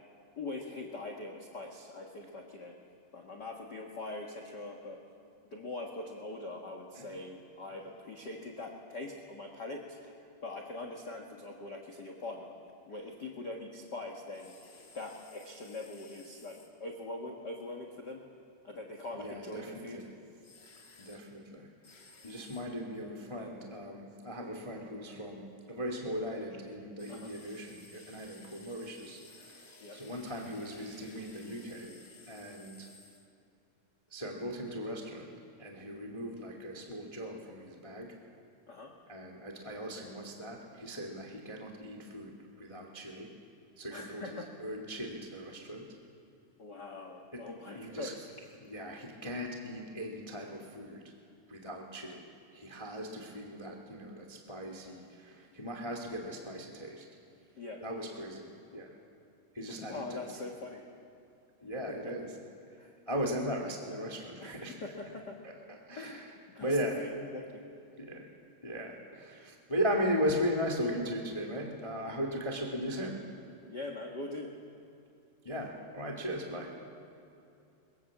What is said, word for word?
always hate the idea of spice. I think like, you know, like my mouth would be on fire, et cetera. But the more I've gotten older, I would say I've appreciated that taste on my palate. But I can understand, for example, like you said, your partner, where if people don't eat spice, then that extra level is like overwhelming, overwhelming for them, and then they can't like yeah, enjoy the food. Definitely. You just reminded me of a friend. Um, I have a friend who's from a very small island in the Indian Ocean, an island called Mauritius. Yep. So one time he was visiting me in the U K, and so I brought him to a restaurant, and he removed like a small jar from his bag. Uh-huh. And I, I asked him, what's that? He said like he cannot eat food without chili, so he brought his own chili to the restaurant. Wow. It, oh my he just, yeah, he can't eat any type of food without chili. He has to feel that, you know, that spicy. He might has to get the spicy taste. Yeah. That was crazy. Yeah. He's just adding. Oh, that's so funny. Yeah, it is. I was embarrassed at the restaurant. But yeah. Yeah. Yeah. But yeah, I mean, it was really nice talking to you today, mate. Uh, I hope to catch up with you soon. Yeah, man, we'll do. Yeah. All right. Cheers. Bye.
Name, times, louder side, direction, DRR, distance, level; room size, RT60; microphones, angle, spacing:
voice 1, 0.3-2.7 3.1-5.0 5.5-10.0 10.4-12.5 12.9-14.5 14.9-18.2 18.6-20.0 27.1-27.3 29.8-30.0 38.7-38.9 43.9-44.5 46.6-48.3 57.5-57.8 59.7-60.8 61.9-62.0 62.8-62.9 64.4-64.5 64.8-65.4 66.0-67.6 73.7-74.5, left 2 dB, 75° left, 2 dB, 0.9 m, -42 dB
sound 1, 14.3-16.7 20.4-21.2 21.8-22.7 27.0-33.3, left 3 dB, 40° left, 1.8 m, -56 dB
voice 2, 19.1-20.1 21.0-21.7 21.9-31.9 32.3-32.9 34.1-35.3 35.6-38.2 39.1-43.3 43.8-45.9 47.3-47.4 47.7-48.1 48.6-51.1 51.5-52.3 52.5-57.0 57.8-58.9 59.5-60.2 61.6-62.3 63.1-64.8 65.4-66.3 66.6-67.0 68.0-68.3 68.6-73.2 75.4-76.7, equal, 15° left, 1 dB, 1.0 m, -38 dB
23.0 x 22.0 x 7.4 m, 2.6 s
omnidirectional pair, 4.6 m